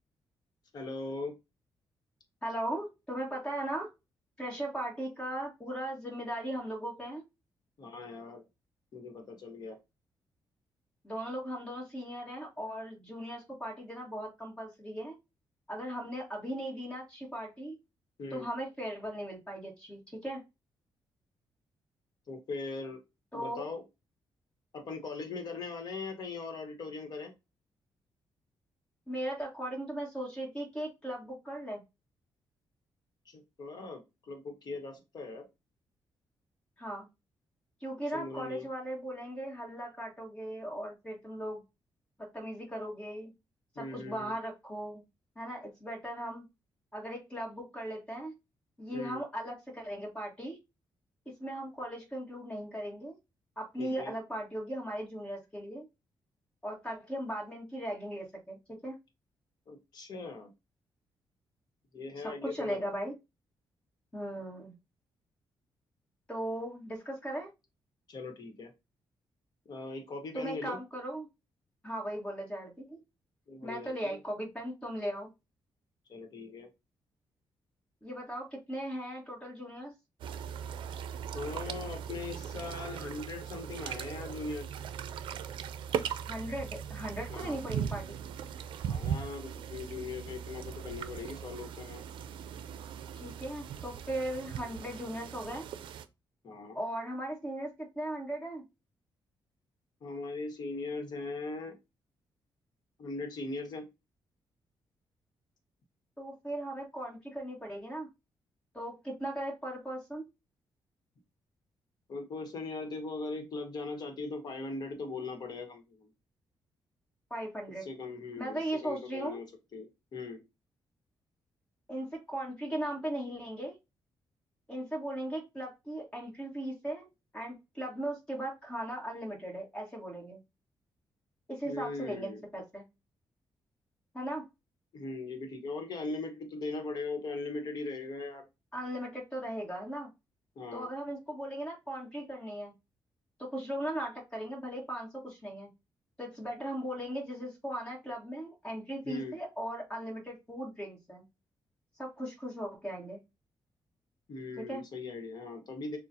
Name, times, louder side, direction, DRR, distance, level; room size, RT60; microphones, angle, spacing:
voice 1, 0.7-1.3 7.8-8.4 8.9-9.8 18.2-18.5 22.3-23.0 23.3-23.8 24.7-27.3 33.2-35.4 38.1-38.7 43.7-44.3 48.9-49.2 53.8-54.1 59.7-60.5 61.9-62.9 68.1-68.7 69.7-70.8 73.5-74.2 76.1-76.7 81.3-84.7 87.3-87.6 88.8-92.0 96.4-96.8 100.0-101.8 103.0-103.8 112.1-116.1 117.8-119.5 119.7-120.4 131.6-132.4 134.9-138.4 140.6-140.9 149.0-149.4 154.3-156.0, left 3 dB, 55° left, 5 dB, 1.3 m, -40 dB
voice 2, 2.4-3.9 4.4-7.2 11.0-15.1 15.7-17.8 18.3-20.4 23.3-23.7 29.1-31.8 36.8-37.1 37.8-41.6 42.2-43.3 43.8-45.0 45.3-46.5 46.9-48.3 48.8-50.6 51.4-53.1 53.6-55.8 56.6-58.9 62.2-63.1 64.1-64.7 66.3-67.5 70.3-71.3 71.8-73.0 73.6-75.3 78.0-79.9 86.2-88.1 93.1-95.7 96.7-98.6 106.2-108.1 108.7-110.2 117.3-117.9 118.4-119.4 121.9-123.7 124.7-130.4 131.5-132.8 134.1-134.4 138.7-140.1 140.7-142.7 143.4-145.7 146.2-151.3 152.0-153.2 154.6-154.8, right 1 dB, 10° left, -1 dB, 1.6 m, -38 dB
sound 1, 80.2-96.0, right 8 dB, 80° right, 0.5 m, -39 dB
6.7 x 2.4 x 2.7 m, 0.24 s
cardioid pair, 125°, 8 cm